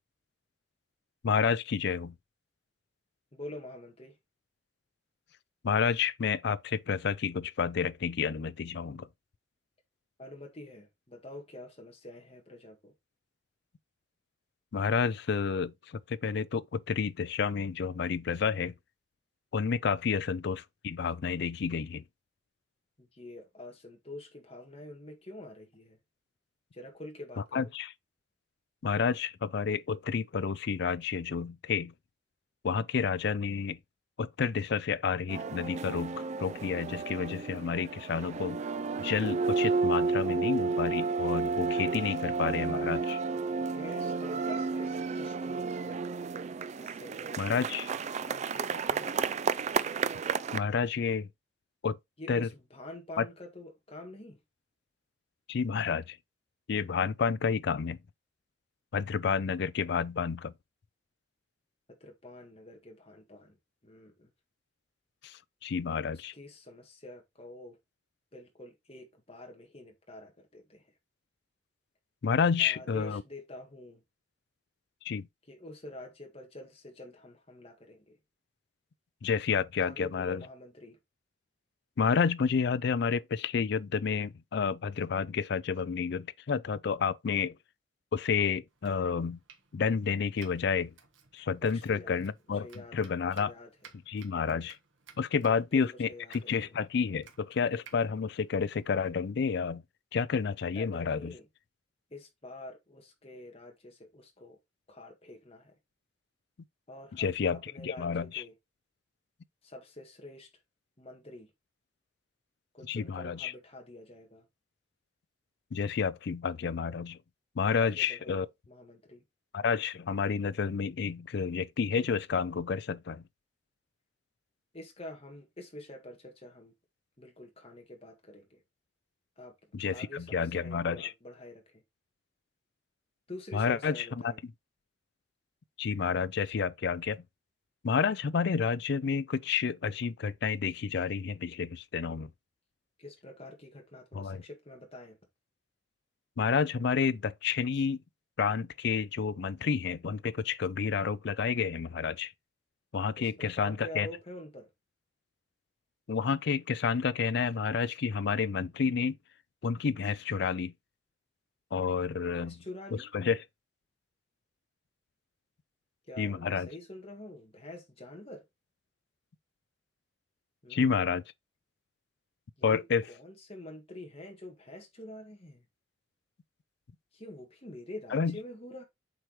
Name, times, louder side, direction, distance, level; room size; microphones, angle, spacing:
voice 1, 1.2-2.1 5.6-9.1 14.7-18.7 19.5-22.0 27.5-27.9 28.8-31.9 32.6-33.8 34.2-38.6 39.0-43.2 47.4-47.9 50.5-51.3 51.8-52.0 52.3-52.5 53.2-53.3 55.5-56.2 56.7-58.0 58.9-60.5 65.2-66.3 72.2-73.2 75.0-75.3 79.2-80.4 82.0-87.6 88.1-89.4 89.7-90.9 91.3-93.5 94.1-94.8 95.2-96.1 96.5-99.8 100.1-101.3 107.1-108.4 112.9-113.5 115.7-117.2 117.6-118.5 119.5-123.2 129.7-131.1 133.5-134.3 135.8-137.2 137.8-142.3 144.1-144.4 146.4-148.0 148.4-152.3 152.9-154.1 156.1-159.2 159.6-160.7 161.7-162.6 163.1-163.4 166.2-166.7 170.7-171.2 172.6-173.0 178.1-178.4, left 6 dB, 60° left, 0.4 m, -30 dB
voice 2, 3.3-4.2 10.2-12.9 23.0-26.0 26.7-27.7 43.5-46.1 46.8-49.4 52.2-54.4 61.9-63.6 63.8-64.3 66.1-67.8 68.3-70.9 72.5-74.0 75.5-78.2 79.8-81.0 91.6-92.1 92.6-93.0 93.4-93.7 95.5-96.7 100.7-101.5 102.1-104.6 104.9-105.8 106.9-107.4 107.7-108.5 109.6-110.5 111.0-111.5 112.7-114.5 117.8-118.4 118.7-119.2 124.7-126.7 127.2-128.6 129.4-129.5 129.9-131.8 133.3-134.4 143.0-145.2 153.2-154.7 162.3-163.1 166.1-168.4 170.6-171.1 172.6-175.7 177.1-178.8, left 1 dB, 30° left, 1.8 m, -47 dB
sound 1, 35.3-50.6, right 4 dB, 35° right, 0.3 m, -32 dB
Domestic sounds home sounds, 88.7-99.3, right 6 dB, 85° right, 1.4 m, -59 dB
7.8 x 4.6 x 3.2 m
head